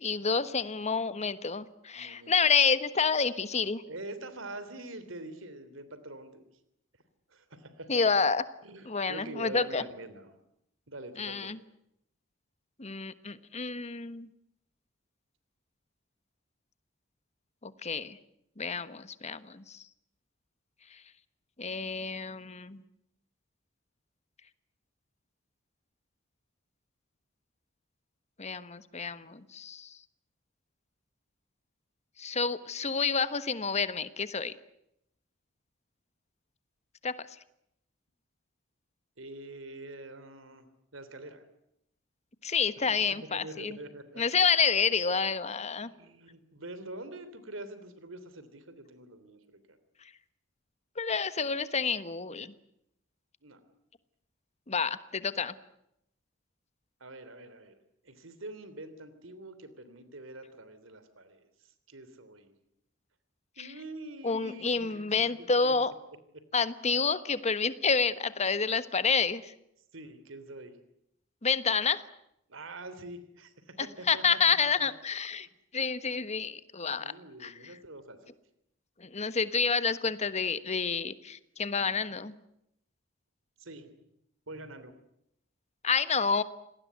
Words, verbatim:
Y dos en un momento. No, Mm, hombre, eso estaba difícil. Está fácil, te dije, del patrón, te dije. Sí, va. Creo Bueno, que ya me voy toca. durmiendo. Dale, te toca. Mm, mm, mm, mm. Ok, veamos, veamos. Em, veamos, veamos. So- subo y bajo sin moverme. ¿Qué soy? Está fácil. Eh, um, la escalera. Sí, está bien fácil. No se vale ver igual, va. ¿Ves dónde? Tú creas en tus propios acertijos, yo tengo los míos por acá. Pero seguro están en Google. No. Va, te toca. A ver, a ver, a ver. Existe un invento antiguo que permite ver a través de las paredes. ¿Qué soy? Un Uy. invento antiguo que permite ver a través de las paredes. Sí, ¿qué soy? ¿Ventana? Ah, sí. Sí, sí, sí. Va. Muy bien, esa estuvo fácil. No sé, tú llevas las cuentas de, de quién va ganando. Sí, voy ganando. Ay, no.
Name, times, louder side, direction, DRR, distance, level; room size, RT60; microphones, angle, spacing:
voice 1, 0.0-3.8 7.9-8.4 8.9-9.8 11.2-11.6 12.8-14.3 17.6-18.2 18.6-19.8 21.6-22.8 28.4-30.0 32.2-34.5 37.0-37.1 42.4-43.8 44.2-45.9 51.0-52.5 54.7-55.6 63.6-63.7 64.2-65.9 66.5-69.5 71.4-72.0 74.1-75.5 75.7-77.1 77.4-77.5 79.0-82.3 85.8-86.4, left 5 dB, 35° left, 14 dB, 1.3 m, -29 dB
voice 2, 1.9-2.5 3.8-6.4 7.3-8.0 8.6-10.3 10.9-11.5 39.2-40.7 40.9-41.4 43.4-44.2 45.9-49.8 53.4-53.6 57.0-57.8 58.0-61.5 61.9-62.5 63.6-65.3 65.6-65.7 69.9-70.8 72.5-74.7 76.9-78.3 83.6-83.9 84.5-84.9, right 2 dB, 85° right, 12 dB, 3.3 m, -45 dB
27.5 x 19.0 x 9.5 m, 0.78 s
head